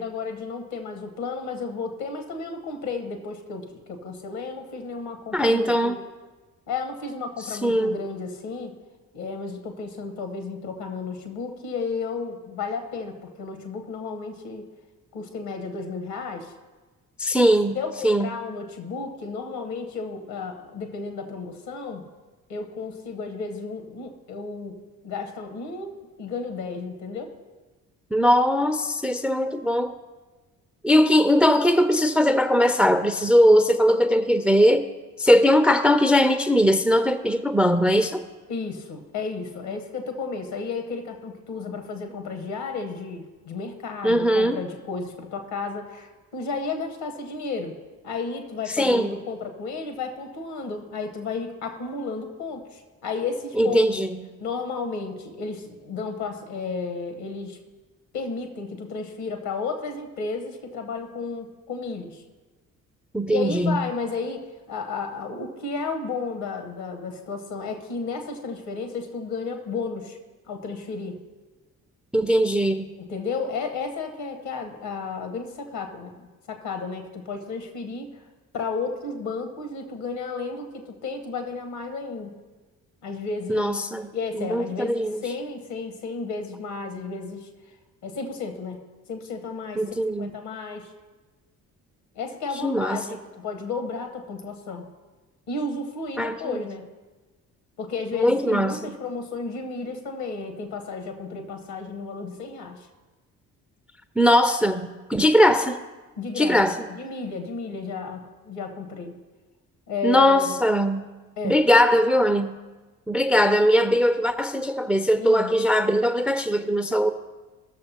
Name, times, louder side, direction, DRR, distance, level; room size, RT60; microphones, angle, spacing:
voice 1, 0.0-6.0 6.7-8.8 9.1-14.7 15.1-16.5 17.7-22.1 22.5-27.3 38.5-47.8 48.0-53.8 54.4-57.6 58.1-62.2 63.3-70.2 70.5-71.2 73.0-78.2 78.5-82.4 83.0-87.5 88.0-88.8 89.1-90.9 92.1-94.8 95.5-96.9 97.8-102.9 106.2-106.6 106.9-109.1 109.9-110.6 111.4-111.6 115.2-115.7, left 4 dB, 65° left, 7 dB, 1.3 m, -33 dB
voice 2, 5.3-6.0 7.5-8.0 17.2-17.8 18.0-18.3 28.1-29.9 30.8-34.8 35.2-38.2 44.0-44.6 48.7-49.1 53.5-54.2 63.1-63.8 72.1-72.9 83.5-85.2 89.8-90.3 92.6-93.0 96.2-96.6 98.2-98.9 104.2-105.8 106.4-106.8 110.0-111.0 111.4-112.5 113.1-117.1, equal, 5° right, 11 dB, 0.4 m, -20 dB
16.5 x 6.6 x 2.9 m, 1.2 s
figure-of-eight pair, 45°, 43 cm